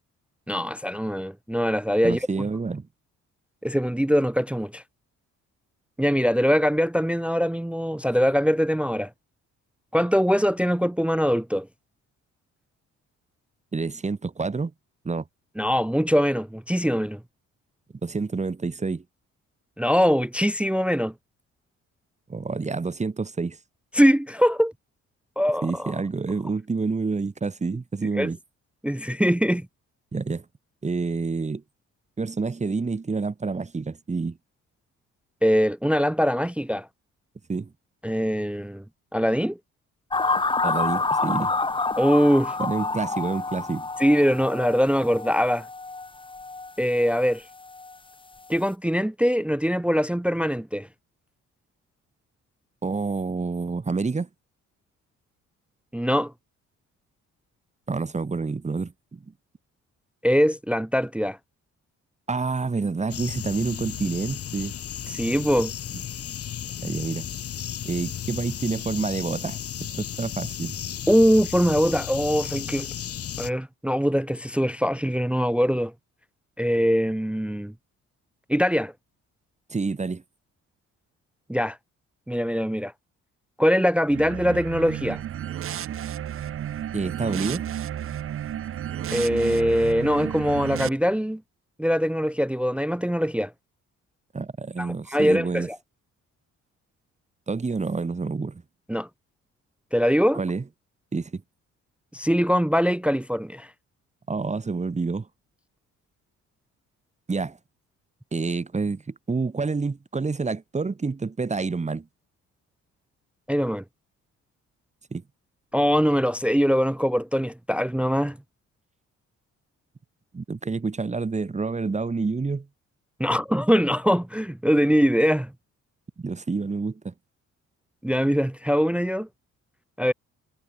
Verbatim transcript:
No, esa no me, no me la sabía yo. Así es, bueno. Ese mundito no cacho mucho. Ya mira, te lo voy a cambiar también ahora mismo. O sea, te voy a cambiar de tema ahora. ¿Cuántos huesos tiene el cuerpo humano adulto? ¿Trescientos cuatro? No, No, mucho menos, muchísimo menos. doscientos noventa y seis. No, muchísimo menos. Oh, ya, doscientos seis. Sí. Sí, sí, Oh, algo, el último número ahí, casi, casi me voy. ¿ves? Sí. Ya, ya. Eh, ¿qué personaje de Disney tiene una lámpara mágica? Sí, Eh, una lámpara mágica. sí, Eh, ¿Aladín? Aladdin, sí. Uf, Bueno, es un clásico, es un clásico. sí, pero no, la verdad no me acordaba. Eh, a ver, ¿qué continente no tiene población permanente? Oh, ¿América? No, No, no se me ocurre ningún otro. es la Antártida. Ah, ¿verdad que ese también es un continente? Sí, pues. Ya, ya, mira. Eh, ¿qué país tiene forma de bota? Esto está fácil. Uh, forma de bota. Oh, hay que. A ver, no, puta, es que es súper fácil, pero no me acuerdo. Em, Italia. Sí, Italia. Ya. Mira, mira, mira. ¿Cuál es la capital de la tecnología? Eh, ¿Estados Unidos? Eh, no, es como la capital de la tecnología, tipo, donde hay más tecnología. Ah, La no mayor sé, empresa. pues. ¿Tokio? No, no se me ocurre. No. ¿Te la digo? ¿Cuál es? Sí, sí. Silicon Valley, California. Oh, se me olvidó. Ya. Eh, ¿cuál, uh, ¿cuál es el, in- cuál es el actor que interpreta a Iron Man? Iron Man. Sí. Oh, no me lo sé, yo lo conozco por Tony Stark nomás. ¿Nunca he escuchado hablar de Robert Downey junior? No, no, no tenía idea. Yo sí, igual me gusta. Ya, mira, te hago una yo.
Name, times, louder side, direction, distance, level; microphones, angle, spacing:
voice 1, 0.5-2.4 3.6-4.8 6.0-9.1 9.9-11.7 15.6-17.2 19.8-21.1 23.9-24.7 25.4-25.9 28.2-28.3 28.8-29.7 35.4-36.9 38.0-38.8 39.1-39.6 42.0-42.5 44.0-45.7 46.8-47.5 48.5-50.9 55.9-56.3 60.2-61.4 65.1-65.7 71.1-72.9 73.4-75.9 76.6-77.7 78.5-78.9 81.5-81.8 82.3-82.9 83.6-85.2 89.1-91.4 91.8-93.5 94.8-95.8 98.9-99.1 99.9-100.4 102.1-103.7 113.5-113.8 115.7-118.4 123.2-125.5 128.0-129.3 130.0-130.1, equal, 5° right, 0.6 m, -22 dB
voice 2, 2.0-2.9 13.7-14.7 15.0-15.2 18.0-19.0 22.3-23.6 25.6-28.4 30.1-30.4 30.8-31.6 32.2-34.4 37.5-37.7 40.6-41.5 42.6-43.9 52.8-54.3 57.9-59.2 62.3-64.7 66.8-67.3 67.8-69.6 69.9-70.7 79.7-80.2 86.9-87.7 94.3-95.7 97.5-98.6 100.3-100.6 101.1-101.4 104.3-105.3 107.3-107.6 108.3-112.1 115.1-115.2 120.3-122.7 126.2-127.1, right 4 dB, 25° right, 1.6 m, -28 dB
sound 1, 40.1-47.3 47.6-47.9, left 3 dB, 15° left, 1.1 m, -28 dB
sound 2, 63.1-73.5, left 10 dB, 50° left, 1.0 m, -34 dB
sound 3, 84.1-90.9, right 10 dB, 45° right, 0.6 m, -32 dB
cardioid pair, 90°, 30 cm